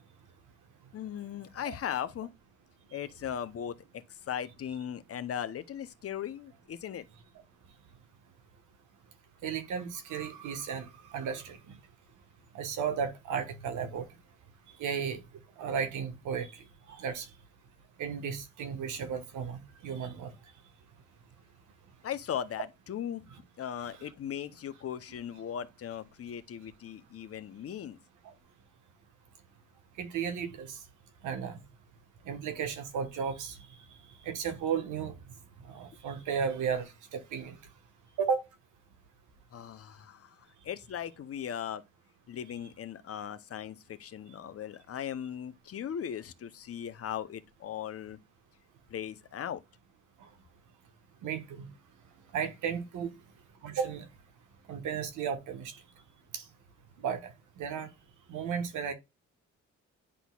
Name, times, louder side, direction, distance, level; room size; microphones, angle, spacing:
voice 1, 0.9-2.3 2.9-7.1 22.0-23.3 23.6-28.0 39.5-41.8 42.3-48.2 48.9-49.6, left 9 dB, 50° left, 0.8 m, -38 dB
voice 2, 9.4-11.8 12.5-14.1 14.8-15.2 15.6-17.3 18.0-20.3 23.8-24.1 28.2-28.3 30.0-30.8 31.2-31.6 32.3-33.6 34.2-35.1 35.7-37.6 38.2-38.4 50.2-50.3 51.2-51.7 52.3-53.2 53.6-54.0 54.7-55.8 56.3-56.4 57.0-57.9 58.3-58.9, right 7 dB, 80° right, 1.3 m, -34 dB
9.9 x 4.1 x 2.3 m
cardioid pair, 90°, 30 cm